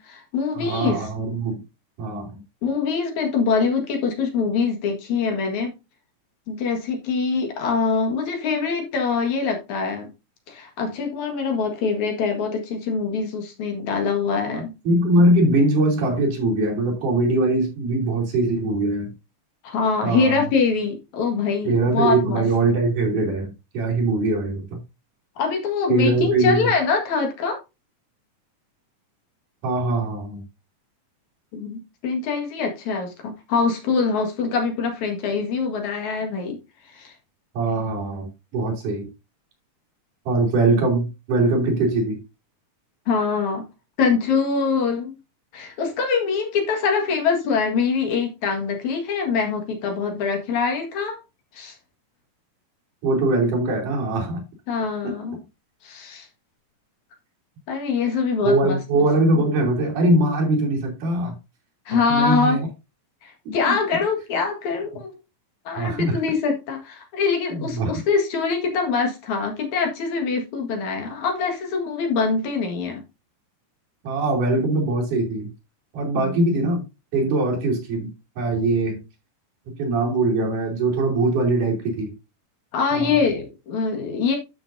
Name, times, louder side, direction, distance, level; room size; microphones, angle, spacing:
voice 1, 0.0-1.1 2.6-5.7 6.5-10.1 10.5-14.7 19.6-22.4 25.4-27.6 31.5-36.6 36.9-37.1 43.1-43.7 44.0-45.1 45.5-51.2 51.5-51.7 54.7-55.4 55.8-56.3 57.7-59.1 59.3-59.4 61.9-62.6 63.2-65.1 65.7-73.0 76.1-76.6 82.7-84.4, left 5 dB, 70° left, 3.0 m, -24 dB
voice 2, 0.6-1.6 2.0-2.3 14.5-19.1 20.0-20.4 21.6-24.8 25.9-26.7 29.6-30.4 37.5-39.1 40.3-42.2 53.0-54.4 55.0-55.1 58.4-61.4 62.1-62.7 63.5-63.7 65.8-66.2 67.5-68.0 74.0-75.5 75.9-76.8 77.1-79.0 79.8-82.1 82.9-83.3, right 2 dB, 85° right, 4.6 m, -22 dB
12.0 x 5.8 x 2.6 m
omnidirectional pair, 3.6 m